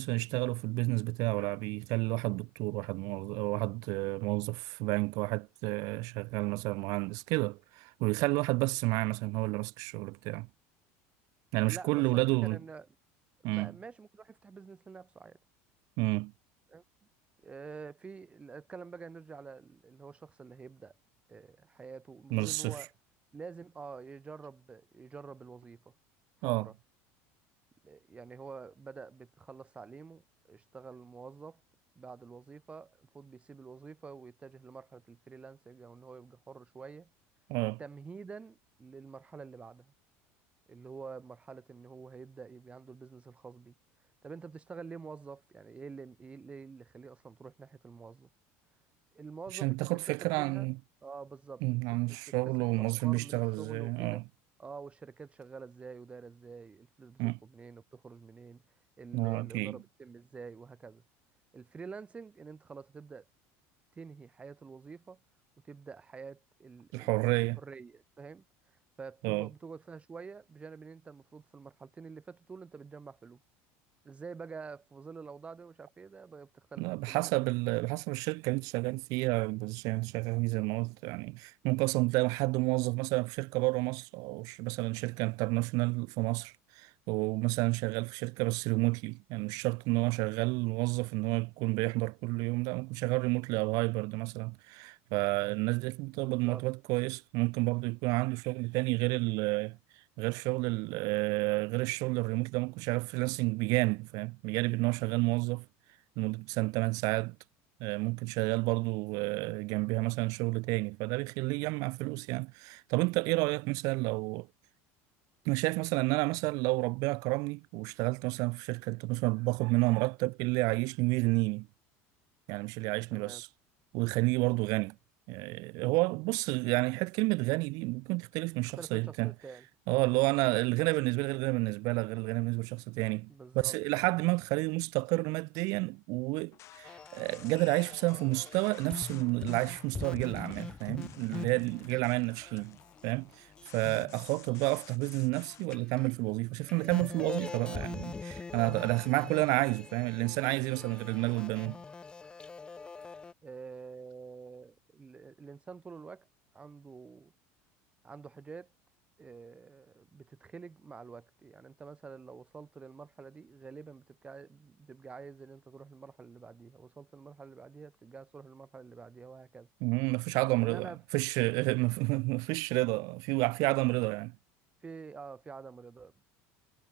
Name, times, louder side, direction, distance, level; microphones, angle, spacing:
voice 1, 0.0-10.5 11.5-12.6 13.4-13.7 16.0-16.3 22.3-22.8 26.4-26.7 37.5-37.8 49.6-50.8 51.6-54.2 57.2-57.4 59.1-59.8 66.9-67.6 69.2-69.5 76.8-99.8 100.2-105.6 106.2-107.4 107.8-114.5 115.4-121.7 122.5-123.5 123.9-124.9 125.3-129.3 129.9-142.8 143.0-143.5 143.7-151.8 169.8-174.3, right 25 dB, 60° right, 1.0 m, -30 dB
voice 2, 11.7-12.9 13.4-15.4 16.7-16.8 17.4-21.0 21.3-22.9 23.3-25.9 26.4-26.7 27.8-31.6 32.0-37.1 37.8-39.9 40.7-43.7 44.2-48.3 49.1-50.7 51.0-52.2 52.4-54.2 54.6-58.6 59.0-61.0 61.5-63.3 63.9-65.2 65.6-68.4 69.0-73.4 74.0-77.3 96.1-96.6 123.1-123.4 128.6-130.1 133.3-133.8 153.4-156.3 156.5-157.3 158.0-158.7 159.2-169.7 170.6-171.0 174.8-176.3, right 5 dB, 15° right, 2.0 m, -48 dB
sound 1, 136.5-145.8, left 14 dB, 45° left, 3.0 m, -54 dB
sound 2, 136.8-143.1 143.5-145.4 145.7-153.3, left 4 dB, 15° left, 0.4 m, -43 dB
cardioid pair, 140°, 7 cm